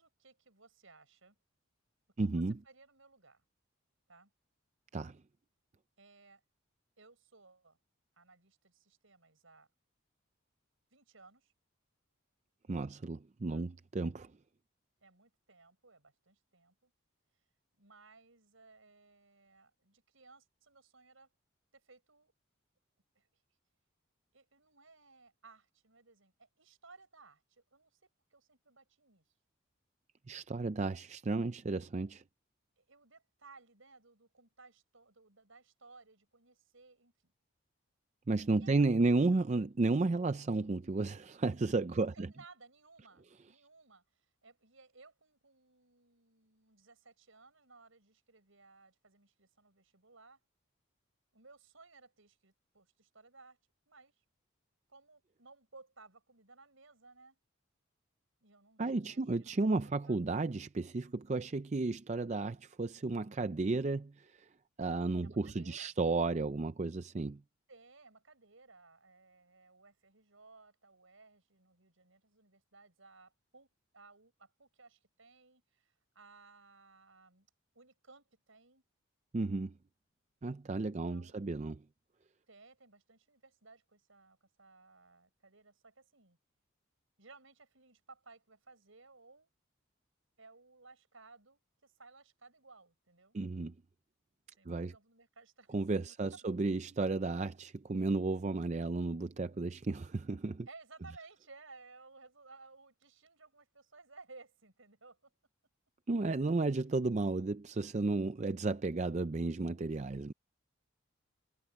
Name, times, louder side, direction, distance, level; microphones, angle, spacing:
voice 1, 0.0-1.4 2.2-3.4 4.1-4.3 6.0-6.4 7.0-7.8 8.2-9.7 10.9-11.5 13.5-13.7 15.0-16.9 17.7-21.3 21.7-22.3 23.2-23.3 24.3-29.2 32.8-37.3 38.6-38.9 39.3-39.4 42.0-50.4 51.3-53.6 53.9-54.2 54.9-57.4 58.4-60.2 65.2-65.9 67.7-77.5 77.7-78.8 80.9-81.5 82.5-86.4 87.2-89.5 90.4-93.4 94.5-95.8 96.0-96.4 100.7-105.3, right 3 dB, 75° right, 5.2 m, -59 dB
voice 2, 2.2-2.6 4.9-5.2 12.7-14.3 30.3-32.2 38.3-42.3 58.8-64.5 64.8-67.4 79.3-79.7 80.4-81.8 93.3-93.7 94.7-94.9 95.7-100.7 106.1-110.3, right 3 dB, 35° right, 0.4 m, -33 dB
head